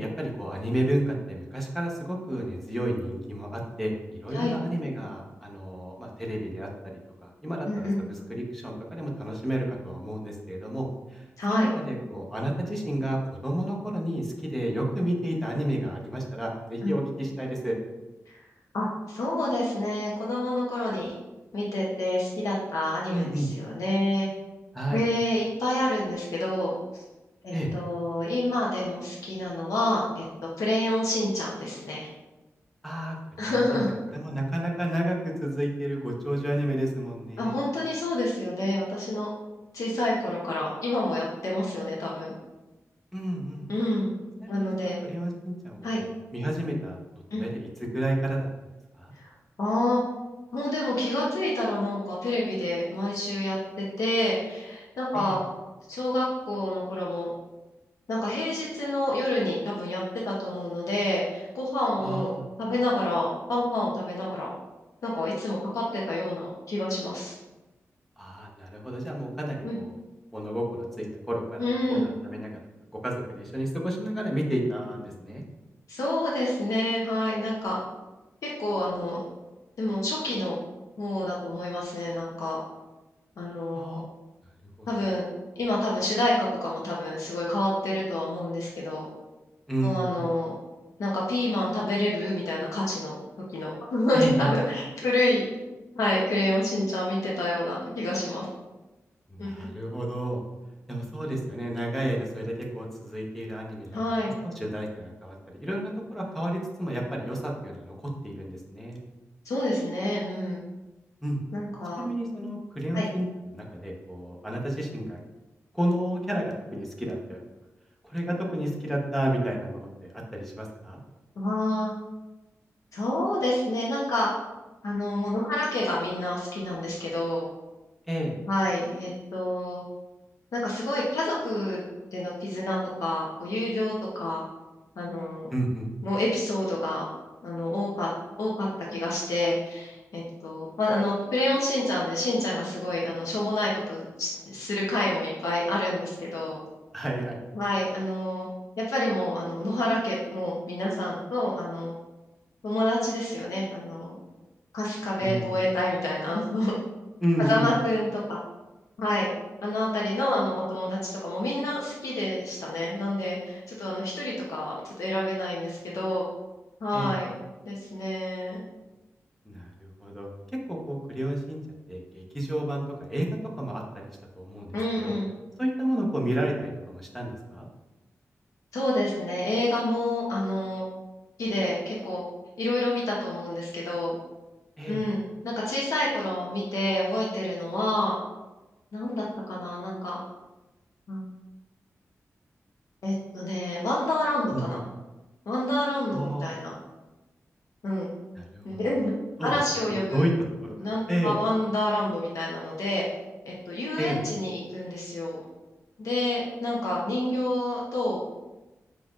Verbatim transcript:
やっぱりこうアニメ文化って昔からすごく根強い人気もあって、いろいろはい。なアニメがあの、まあ、テレビであったりとか、今だったらうんうん。サブスクリプションとかでも楽しめるかとは思うんですけれども、そのはい。中でこう、あなた自身が子供の頃に好きでよく見ていたアニメがありましたら、ぜひお聞きしたいです。あ、そうですね。子供の頃に見てて好きだったアニメうんうん。ですよね。はい。で、いっぱいあるんですけど、えっええ。と、今でも好きなのは、えっと、クレヨンしんちゃんですね。ああ、クレヨンしんちゃん、これもなかなか長く続いているご長寿アニメですもんあ、ね。ほんとにそうですよね。私の小さい頃から今もやってますよね、多分。うんうん。うん。ちなみにそのなのでクレヨンしんちゃんはい。を見始めたのってうん。大体いつぐらいからだったんですか？ああ、もうでも気が付いたらなんかテレビで毎週やってて、なんええ。か小学校の頃もなんか平日の夜に多分やってたと思うので、ご飯をああ、食べながらパンパンを食べながら、なんかいつもかかってたような気がします。ああ、なるほど。じゃあもうかなりうん。こう、物心ついた頃かうらご飯ん。食べながらとか、ご家族で一緒に過ごしながら見ていたんですね。そうですね、はい。なんか、結構あの、でも初期の方だと思いますね。なんか、あの、ああ、なるほど。多分、今多分主題歌とかも多分すごい変わってるとは思うんですけど、うんうもうあん。の、なんか「ピーマン食べれる？」みたいな歌詞の時のええええ。多分古い、はい、クレヨンしんちゃん見てたような気がします。うん。なるほど。でもそうですよね。長い間それだけこう続いているアニメだからはい。こそ、主題歌が変わったり、いろんなところは変わりつつも、やっぱり良さっていうのは残っているんですね。そうですね、うん。うん。ちななんかみにそのクレヨンはい。しんちゃんの中で、こう、あなた自身がこのキャラが特に好きだったよとか、これが特に好きだったみたいなものってあったりしますか？ああ、そうですね、なんか、あの、ものはらけがみんな好きなんですけど、ええ。はい、えっと、なんかすごい家族での絆とか、こう友情とか、あの、うんうん。のエピソードが、あの、多か多かった気がして、えっと、まあ、あの、クレヨンしんちゃんでしんちゃんがすごい、あの、しょうもないことしする回もいっぱいあるんですけど、はいはい。はい、あの、やっぱりもう、あの、野原家の皆さんと、あの、友達ですよね。あの、春日部うん。防衛隊みたいな、あの、うん風間うん。くんとか、はい、あのあたりの、あの、お友達とかもみんな好きでしたね。なんで、ちょっと、あの、ひとりとかはちょっと選べないんですけど、ええ。はい、ですね。なるほど。結構こうクレヨンしんちゃんって劇場版とか映画とかもあったりしたと思うんでうんすけど、うん。そういったものをこう見られたりとかもしたんですか？そうですね、映画も、あの、好きで、結構いろいろ見たと思うんですけど、ええ。うん、なんか小さい頃見て覚えてるのは、なんだったかな、なんか、うん、えっとね、ワンダーランドかな。うんうん。ワンダーランドみああ、たいな、うん。なるほで、ど。どうですか？嵐を呼ぶどどういったところからなんとかええ、ワンダーランドみたいなので、えっと、遊ええ。園地に行くんですよ。で、なんか人形と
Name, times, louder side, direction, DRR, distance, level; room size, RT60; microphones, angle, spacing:
voice 1, 0.0-6.7 7.2-17.8 23.1-23.5 24.7-25.0 27.5-27.7 32.8-33.8 34.1-37.6 43.1-43.7 44.4-46.0 46.3-47.0 47.4-48.5 49.0-49.1 55.1-55.4 62.0-62.5 68.2-70.0 70.3-72.5 72.9-75.4 83.7-84.0 84.8-84.9 89.7-90.1 94.1-94.5 99.3-100.4 100.9-103.9 104.6-107.9 108.2-109.0 111.2-111.4 112.0-113.3 113.5-115.2 115.7-117.4 118.0-121.0 128.1-128.3 135.5-135.9 146.9-147.4 155.2-155.5 157.2-157.7 166.9-167.1 169.4-170.3 170.7-171.6 171.9-173.3 173.6-174.0 174.4-174.7 175.0-175.1 175.6-177.7 184.8-185.0 194.5-194.6 196.1-196.5 198.4-198.8 199.4-199.5 199.9-200.3 200.6-201.4 204.0-204.2, right 1 dB, 5° left, -2 dB, 0.8 m, -31 dB
voice 2, 7.6-8.0 11.4-11.7 16.8-16.9 18.3-18.4 18.7-21.2 21.5-24.3 24.9-27.0 27.4-32.1 33.4-33.9 37.4-39.3 39.7-42.3 43.7-44.1 44.5-44.9 45.8-46.0 47.3-47.4 49.2-49.3 49.6-50.0 50.5-55.4 55.9-57.3 58.1-62.3 62.6-64.5 65.0-67.4 69.6-69.8 71.6-72.0 75.9-77.8 78.4-79.3 79.8-80.6 81.0-82.6 83.4-84.0 84.9-85.3 85.6-89.1 89.8-90.6 91.0-93.2 93.5-95.4 95.9-98.5 99.4-99.7 103.9-104.4 109.4-110.6 111.5-112.1 112.9-113.1 121.4-121.9 122.9-124.3 124.8-127.4 128.4-129.8 130.5-131.8 132.1-134.4 135.0-135.5 136.0-137.0 137.4-138.1 138.4-146.6 147.5-148.5 148.8-151.9 152.6-154.1 154.7-156.7 157.5-158.4 159.0-159.3 159.6-166.2 166.8-167.3 167.6-168.6 174.7-175.3 178.7-180.8 181.4-182.2 182.6-184.2 184.9-188.2 188.9-190.2 191.1-191.2 193.0-194.8 195.5-196.7 197.8-198.1 198.6-199.1 199.4-200.3 200.8-203.0 203.4-205.4 206.0-208.2, left 1 dB, 85° left, -4 dB, 0.8 m, -28 dB
4.9 x 3.9 x 2.4 m, 1.1 s
wide cardioid pair, 90°, 5 cm